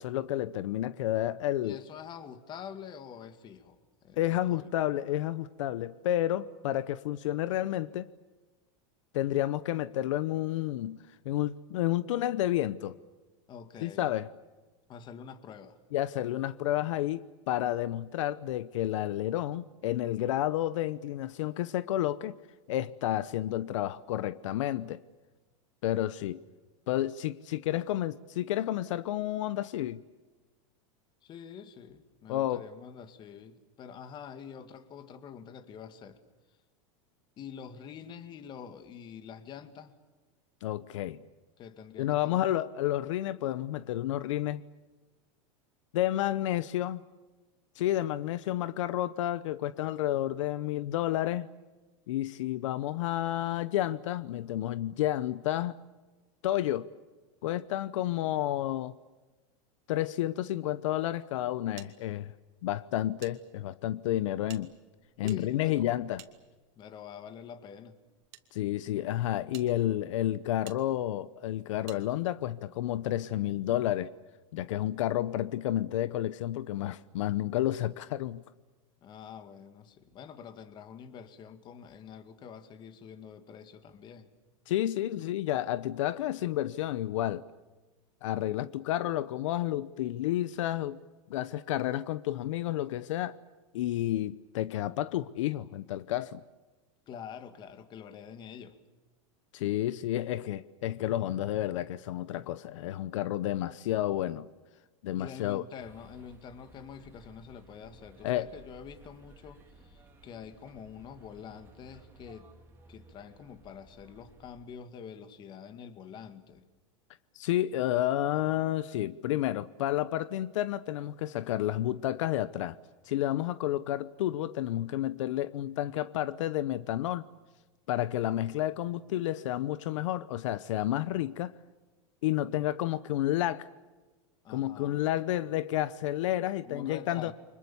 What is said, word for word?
Eso es lo que le termina que dar ¿Y el... eso es ajustable o es fijo? Es El volumen. ajustable, es ajustable, pero para que funcione realmente tendríamos que meterlo en un, en un, en un túnel de viento, Ok, ¿sí sabes? hacerle unas pruebas. Y hacerle unas pruebas ahí para demostrar de que el alerón, en el grado de inclinación que se coloque, está haciendo el trabajo correctamente. Pero sí, pues, si, si quieres comen- si quieres comenzar con un Honda Civic, Sí, sí, me gustaría un o Honda Civic. Pero, ajá, y otra, otra pregunta que te iba a hacer. ¿Y los rines y, los, y las llantas ok. que Si tendría nos que vamos a, tener? lo- a los rines, podemos meter unos rines de magnesio, sí, de magnesio marca Rota, que cuestan alrededor de mil dólares. Y si vamos a llantas, metemos llantas Toyo. Cuestan como trescientos cincuenta dólares cada una. Es, es bastante, es bastante dinero en, en Sí, rines y pero, llantas. pero va a valer la pena. Sí, sí, ajá. Y el, el carro, el carro, el Honda cuesta como trece mil dólares, ya que es un carro prácticamente de colección porque más, más nunca lo sacaron. Ah, bueno, sí. Bueno, pero tendrás una inversión con, en algo que va a seguir subiendo de precio también. Sí, sí, sí, ya a ti te va a quedar esa inversión igual. Arreglas tu carro, lo acomodas, lo utilizas, haces carreras con tus amigos, lo que sea, y te queda para tus hijos en tal caso. Claro, claro, que lo hereden ellos. Sí, sí, es que, es que los Hondas de verdad que son otra cosa. Es un carro demasiado bueno, Y en lo demasiado. interno, en lo interno, ¿qué modificaciones se le puede hacer? Tú sabes que yo he Eh, visto mucho que hay como unos volantes que, que traen como para hacer los cambios de velocidad en el volante. Sí, ah, sí. Primero, para la parte interna tenemos que sacar las butacas de atrás. Si le vamos a colocar turbo, tenemos que meterle un tanque aparte de metanol para que la mezcla de combustible sea mucho mejor, o sea, sea más rica y no tenga como que un lag, como que un Ajá. lag de, de que aceleras y está Un inyectando. retardo.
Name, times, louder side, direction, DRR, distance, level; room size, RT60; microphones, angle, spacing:
voice 1, 0.0-1.8 4.2-8.1 9.1-13.0 13.8-14.3 15.9-17.2 17.5-22.3 22.7-25.0 25.8-26.4 26.9-30.0 32.3-32.6 40.6-41.2 42.0-44.6 45.9-47.0 47.8-51.5 52.1-55.7 56.4-56.9 57.4-58.9 59.9-62.3 62.6-64.7 65.2-66.2 68.5-74.1 74.5-78.4 84.7-87.4 88.2-91.0 91.3-93.4 93.7-96.4 99.5-104.5 105.0-105.6 108.2-108.5 117.3-122.8 123.0-127.3 127.9-131.5 132.2-133.7 134.5-137.3, left 13 dB, 75° left, 16 dB, 0.9 m, -30 dB
voice 2, 1.6-4.7 13.5-14.1 14.9-15.8 31.2-36.2 37.4-40.0 41.6-42.5 65.2-66.0 66.8-68.0 79.0-84.3 97.1-98.8 105.2-112.5 112.9-116.6 134.4-135.1 136.6-137.3, left 7 dB, 30° left, 11 dB, 2.1 m, -46 dB
sound 1, 61.8-63.3 63.6-63.7 64.4-66.9 67.7-68.4 69.0-69.1 69.5-69.7 70.6-70.8 71.9-72.0, right 16 dB, 50° right, 2.8 m, -52 dB
sound 2, 105.8-114.7, right 2 dB, 15° right, 3.5 m, -57 dB
30.0 x 25.0 x 7.1 m, 1.2 s
supercardioid pair, 155°, 16 cm